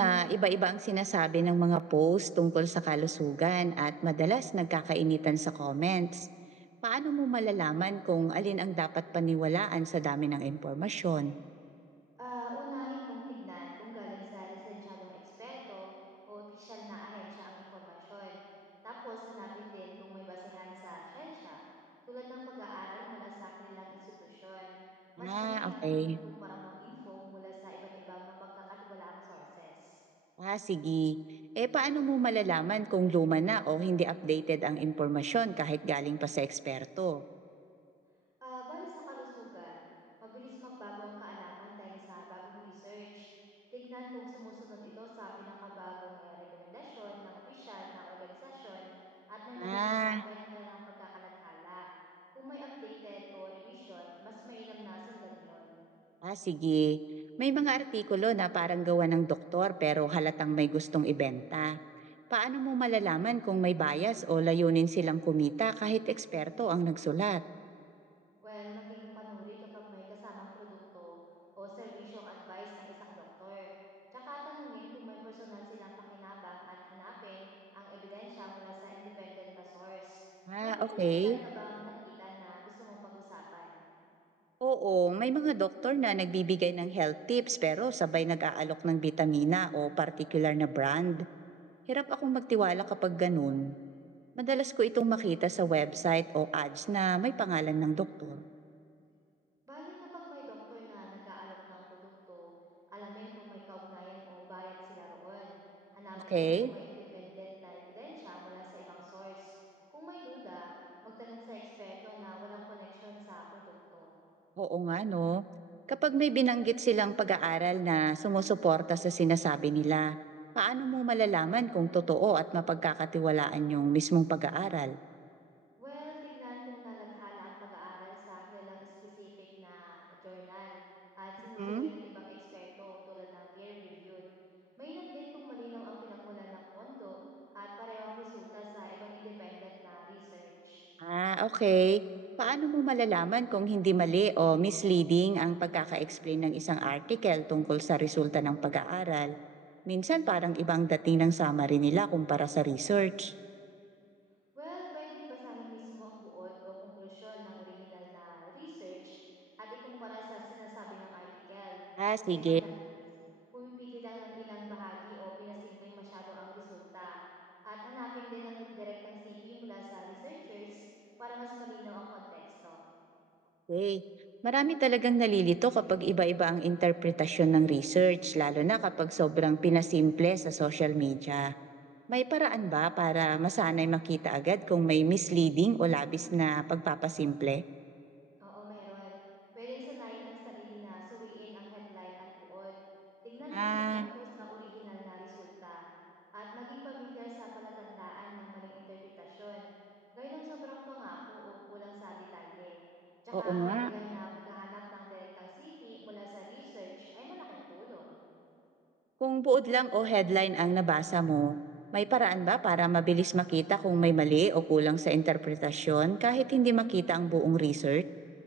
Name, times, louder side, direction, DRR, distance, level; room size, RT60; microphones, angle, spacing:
voice 1, 0.0-6.3 6.8-11.3 25.2-26.2 30.4-31.2 31.6-37.2 49.6-50.2 56.2-57.0 57.4-61.8 62.3-67.4 80.5-81.4 84.6-91.3 91.9-93.7 94.4-98.4 106.3-106.7 114.6-115.4 115.9-120.2 120.6-125.0 131.6-131.9 141.0-142.0 142.4-149.4 149.9-153.3 162.0-162.6 173.7-174.0 174.4-181.5 182.1-187.6 193.5-194.1 203.3-203.9 209.2-211.6 211.9-218.0, right 6 dB, 45° right, 16 dB, 0.6 m, -29 dB
voice 2, 12.2-15.9 16.3-18.4 18.8-21.6 22.1-24.8 25.2-30.0 38.4-39.9 40.2-43.3 43.7-48.9 49.3-51.9 52.3-55.8 68.4-71.2 71.6-73.7 74.1-77.5 77.7-80.2 80.6-81.9 82.2-83.8 99.7-102.5 102.9-105.6 105.9-109.5 109.9-110.7 111.0-114.2 125.8-130.8 131.2-134.2 134.8-137.2 137.5-140.9 154.5-161.8 162.2-162.7 163.5-167.2 167.6-170.8 171.2-172.9 188.4-189.2 189.5-192.8 193.2-195.9 196.3-199.7 200.1-202.8 203.2-208.2, equal, 20° right, -1 dB, 4.1 m, -47 dB
21.0 x 17.0 x 8.7 m, 2.6 s
cardioid pair, 95°, 16 cm